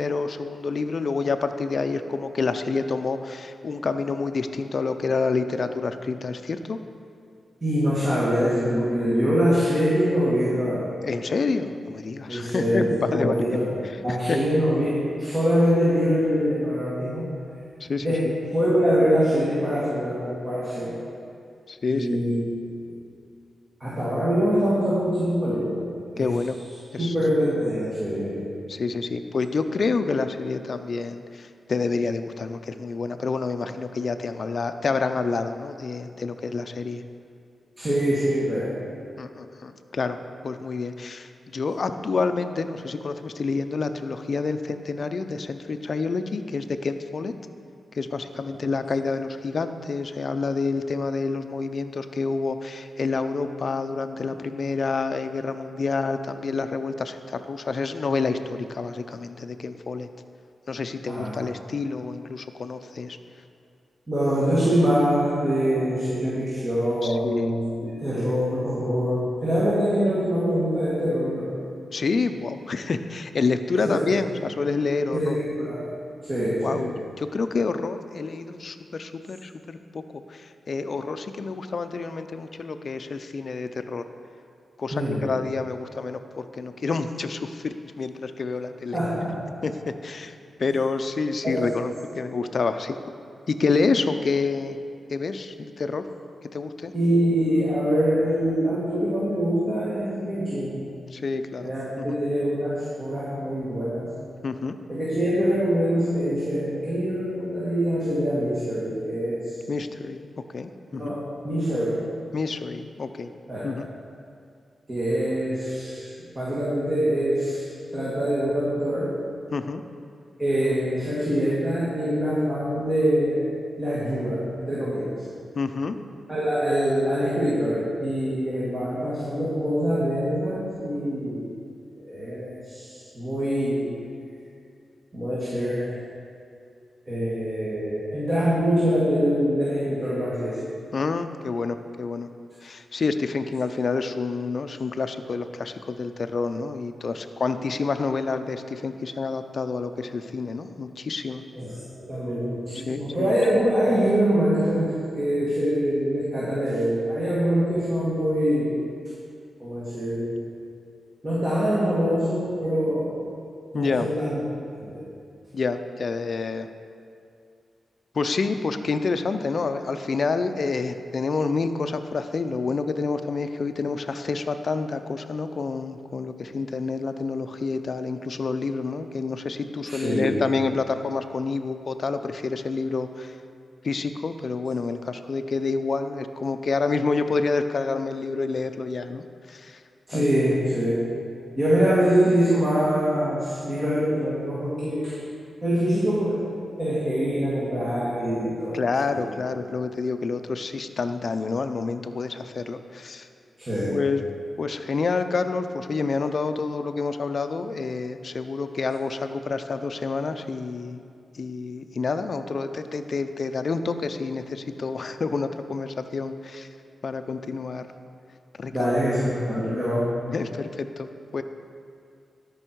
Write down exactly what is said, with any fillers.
o segundo libro, y luego ya a partir de ahí es como que la serie tomó un camino muy distinto a lo que era la literatura escrita, ¿es cierto? Y no sabría decirlo, porque yo la serie no vi la... ¿En serio? No me digas. En serio, Vale, no vale. vi la, la serie, no vi solamente el libro que leí ahora mismo. Sí, sí, sí. Eh, fue para ver la serie para hacer la comparación. Sí, sí. Y hasta ahora mismo me está gustando muchísimo el libro. Qué bueno. Es Es- súper entretenida la serie. Sí, sí, sí. Pues yo creo que la serie también te debería de gustar porque es muy buena. Pero bueno, me imagino que ya te han hablado, te habrán hablado, ¿no? De, de lo que es la serie. Sí, sí, pero Mm, mm, mm. Claro, pues muy bien. Yo actualmente, no sé si conoces, me estoy leyendo la trilogía del centenario de Century Trilogy, que es de Ken Follett, que es básicamente la caída de los gigantes. Se habla del tema de los movimientos que hubo en la Europa durante la Primera eh, Guerra Mundial, también las revueltas sectas rusas. Es novela histórica, básicamente, de Ken Follett. No sé si te gusta el ah, estilo o incluso conoces. no, yo soy más de ciencia ficción, Sí. de terror, horror. Realmente es que lo que más me gusta es terror también. Sí, wow. En lectura Sí, también, o sea, sueles leer de horror. lectura. Sí, Wow, sí. yo creo que horror he leído súper, súper, súper poco. Eh, horror sí que me gustaba anteriormente mucho lo que es el cine de terror, cosa que cada Mm. día me gusta menos porque no quiero mucho sufrir mientras que veo la tele. Pero sí, sí, reconozco que me gustaba, sí. ¿Y qué lees o qué, qué ves de terror que te guste? Y a ver, el autor que más me gusta es Stephen King. Sí, claro. Realmente Ujú, tiene unas obras muy buenas. ujú. El que siempre recomiendo, si me dicen, ¿qué libro recomendaría? Sería Mystery, que es... Mystery, ok. Ujú. No, Misery, Mystery, ok. eh, Ujú, que es... Básicamente es... Trata de un doctor ujú. que se accidenta en las manos de la ayuda, entre comillas, Ujú. al, al, al escritor. Y eh, van pasando cosas densas y es muy, ¿cómo decir? Eh, entras mucho en la piel del, del escritor, por así decirlo. Mm, qué bueno, qué bueno. Sí, Stephen King al final es un, ¿no? Es un clásico de los clásicos del terror, ¿no? Y todas, cuantísimas novelas de Stephen King se han adaptado a lo que es el cine, ¿no? Muchísimo. Uf, también Sí, muchísimo. sí, Pero hay, mucho. algún- hay libros nomás que se, res- que se rescatan de él. Hay algunos que son muy, ¿cómo decir? No tan famosos, pero no Ya, son las mismas. ya, ya. eh, Pues sí, pues qué interesante, ¿no? A ver, al final eh, tenemos mil cosas por hacer. Lo bueno que tenemos también es que hoy tenemos acceso a tanta cosa, ¿no? Con, con lo que es Internet, la tecnología y tal, e incluso los libros, ¿no? Que no sé si tú sueles leer Sí. también en plataformas con ebook o tal, o prefieres el libro físico, pero bueno, en el caso de que dé igual, es como que ahora mismo yo podría descargarme el libro y leerlo ya, ¿no? Así Sí, que, sí. Yo generalmente utilizo más libros electrónicos porque el físico, pues, tenés que ir a comprar y todo eso. claro, claro, es lo que te digo, que lo otro es instantáneo, ¿no? Al momento puedes hacerlo. Sí. Pues, pues genial, Carlos. Pues oye, me ha anotado todo lo que hemos hablado. eh, seguro que algo saco para estas dos semanas y, y- y nada, otro, te, te- te- te daré un toque si necesito alguna otra conversación para continuar Dale, recabando. eso, Fernando, yo te voy a- Perfecto. Pues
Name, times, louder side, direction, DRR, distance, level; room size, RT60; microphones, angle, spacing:
voice 1, 0.0-6.8 11.0-13.4 14.1-14.6 17.8-18.4 21.7-22.1 26.2-26.6 26.9-27.1 28.7-37.0 39.2-40.2 40.4-47.3 47.9-60.1 60.7-63.2 67.0-67.6 71.9-75.4 76.6-79.8 80.1-84.0 84.8-89.0 89.6-89.7 90.0-93.0 93.5-94.8 95.1-96.0 96.5-96.9 101.1-101.7 102.0-102.2 104.4-104.7 109.7-110.2 110.5-111.1 112.3-113.3 113.6-113.9 119.5-119.8 125.6-125.9 140.9-142.3 142.6-151.4 152.7-153.4 163.7-164.1 165.5-166.7 168.1-183.3 183.8-189.8 190.1-190.2 198.7-203.3 203.9-204.2 204.6-211.0 211.3-216.7 217.0-217.8 218.6-219.1 220.3-221.4, left 4 dB, 60° left, 9 dB, 0.5 m, -28 dB
voice 2, 7.6-10.9 12.3-17.3 18.0-20.9 21.9-22.4 22.9-23.0 23.8-25.8 26.1-26.3 27.0-28.5 37.8-38.8 61.1-61.3 64.1-71.5 73.8-74.0 75.1-75.8 76.3-76.9 84.9-85.3 88.9-89.4 91.4-91.7 96.9-100.9 101.6-104.1 104.9-109.5 110.9-111.2 111.4-112.0 113.5-113.7 114.9-117.7 117.9-119.2 120.4-123.5 123.8-125.2 126.3-131.6 132.0-133.9 135.1-135.9 137.1-140.7 151.5-158.8 159.6-160.4 161.2-163.2 163.7-164.4 164.8-165.0 179.9-180.4 190.1-191.0 191.6-195.2 195.6-196.5 196.8-198.8 199.4-199.5 203.6-203.9 218.7-220.1, equal, 30° right, -9 dB, 2.2 m, -24 dB
12.5 x 5.5 x 4.6 m, 2.3 s
cardioid pair, 80°, 0 cm